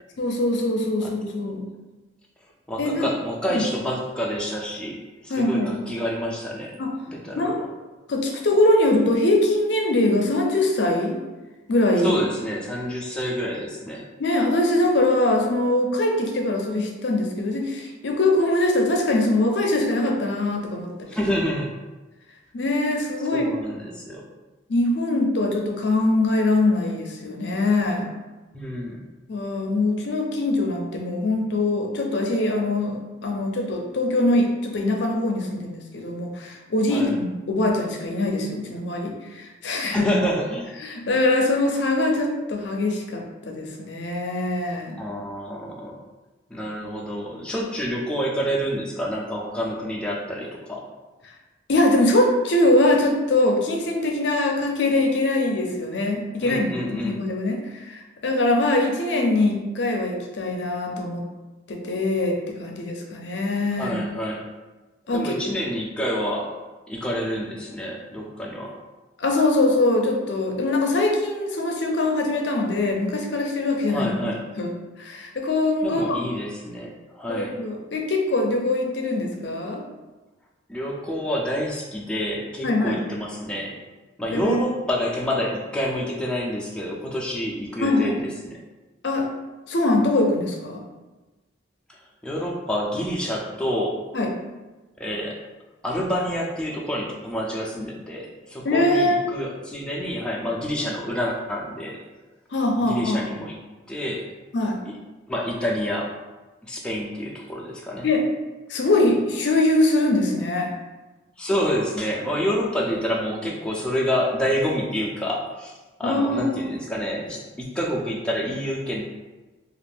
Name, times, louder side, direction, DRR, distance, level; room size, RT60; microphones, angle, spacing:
voice 1, 0.2-1.7 2.8-3.1 3.5-3.6 5.3-5.7 6.8-6.9 7.4-7.6 8.1-11.2 11.7-12.2 14.2-21.1 22.5-23.5 24.7-28.1 29.3-40.1 40.8-45.0 51.7-61.2 61.7-64.0 65.1-65.6 69.2-74.1 74.6-74.7 75.0-76.2 77.3-79.8 82.6-83.0 84.3-84.6 87.8-88.1 89.0-89.3 89.7-90.8 94.1-94.3 98.6-99.2 102.5-103.3 104.5-104.8 108.0-108.2 108.7-110.7 116.0-116.6, left 2 dB, 65° left, 2 dB, 0.5 m, -22 dB
voice 2, 2.7-6.8 7.1-7.7 12.0-14.1 21.1-21.7 23.3-24.3 28.5-29.0 36.9-37.2 39.8-40.7 45.0-46.0 46.5-50.8 56.4-57.2 63.8-64.5 65.1-66.5 66.9-68.8 73.9-74.4 75.8-77.5 80.7-83.8 84.2-88.6 91.9-94.0 95.0-95.4 95.8-102.0 102.8-103.6 103.9-104.3 105.3-106.1 106.6-108.1 111.4-115.7 116.0-119.0, equal, 5° left, -3 dB, 0.4 m, -28 dB
2.5 x 2.4 x 3.4 m, 1.2 s
head